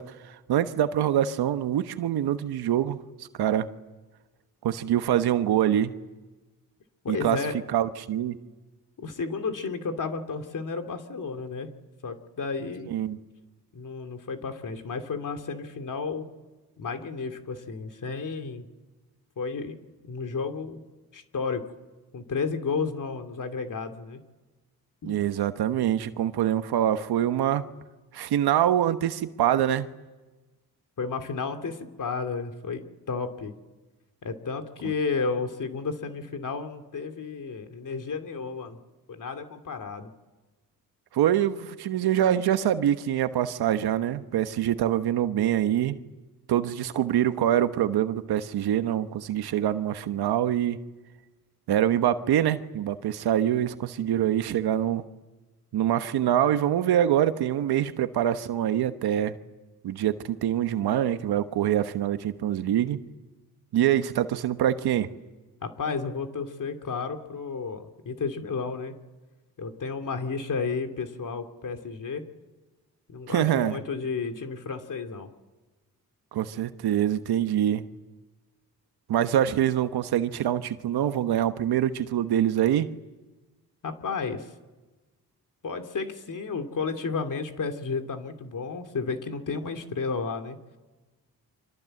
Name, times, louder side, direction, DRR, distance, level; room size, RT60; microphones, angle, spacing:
voice 1, 0.0-3.7 4.6-5.9 7.1-7.4 7.7-8.4 12.9-13.2 25.0-27.7 28.1-29.9 41.1-46.0 46.5-50.8 51.7-55.0 55.7-59.3 59.8-63.0 63.7-65.1 73.3-73.8 76.3-77.8 79.1-82.9, right 11 dB, 80° right, 11 dB, 1.2 m, -25 dB
voice 2, 7.0-7.6 9.0-11.7 12.0-12.9 13.7-16.3 16.8-18.6 19.4-19.8 20.0-20.8 21.1-21.6 22.1-24.2 25.0-25.2 31.0-33.5 34.2-38.8 39.1-40.1 65.6-69.0 69.6-72.2 73.1-75.3 83.8-84.5 85.6-90.6, left 4 dB, 55° left, 6 dB, 2.7 m, -32 dB
29.5 x 25.0 x 7.8 m, 1.2 s
supercardioid pair, 60°, 38 cm